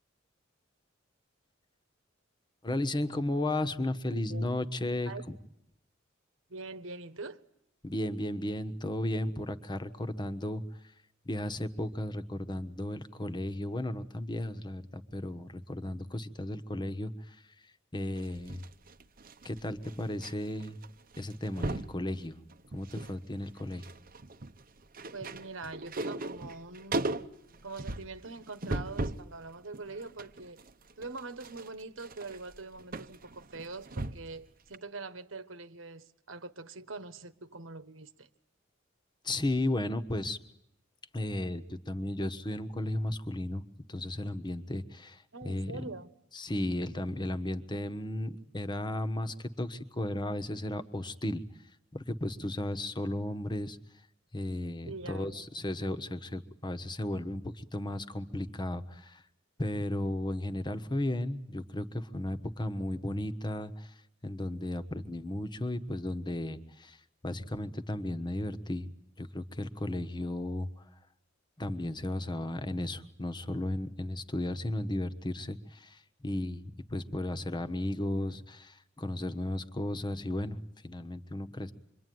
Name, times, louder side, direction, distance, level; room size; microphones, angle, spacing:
voice 1, 2.6-5.4 7.8-10.6 11.2-17.4 17.9-18.6 19.4-20.8 21.2-22.4 22.7-23.9 39.2-40.4 41.1-43.6 43.9-45.9 46.3-51.4 51.9-53.8 54.3-59.2 59.6-64.0 64.2-68.9 69.2-70.9 71.6-81.7, left 1 dB, 25° left, 1.3 m, -34 dB
voice 2, 4.1-4.5 5.1-5.3 6.5-7.4 25.1-27.1 27.6-30.6 31.0-38.3 45.3-46.1 54.9-55.4, right 3 dB, 80° right, 1.4 m, -43 dB
sound 1, 18.2-20.3 20.6-20.9 21.1-22.0 22.5-23.2 23.4-29.3 29.7-34.4 34.7-34.8, right 2 dB, 45° right, 1.0 m, -38 dB
27.0 x 23.5 x 9.5 m
head